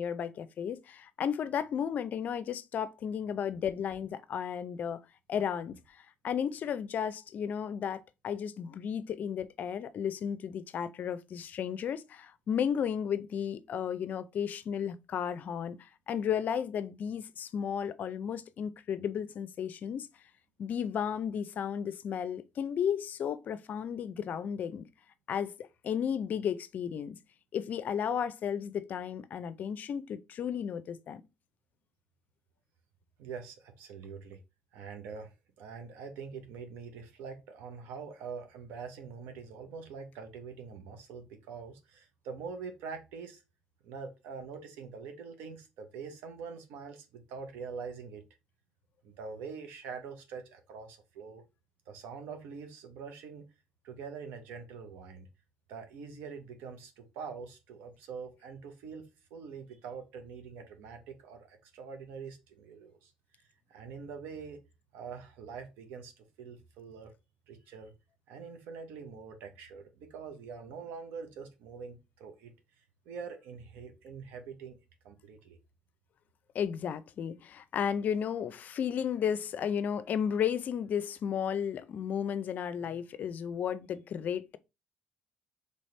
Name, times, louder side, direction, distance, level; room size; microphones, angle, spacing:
voice 1, 0.0-5.0 5.3-20.1 20.6-24.9 25.3-27.2 27.5-31.2 76.5-84.6, left 8 dB, 55° left, 0.5 m, -34 dB
voice 2, 33.2-34.4 34.7-35.3 35.6-43.4 43.8-48.2 49.0-51.4 51.9-53.5 53.8-55.3 55.7-63.1 63.4-64.6 64.9-67.1 67.5-67.9 68.3-72.5 73.0-74.8 75.0-75.6, right 5 dB, 85° right, 0.9 m, -44 dB
4.1 x 3.4 x 3.2 m
supercardioid pair, 80°, 3 cm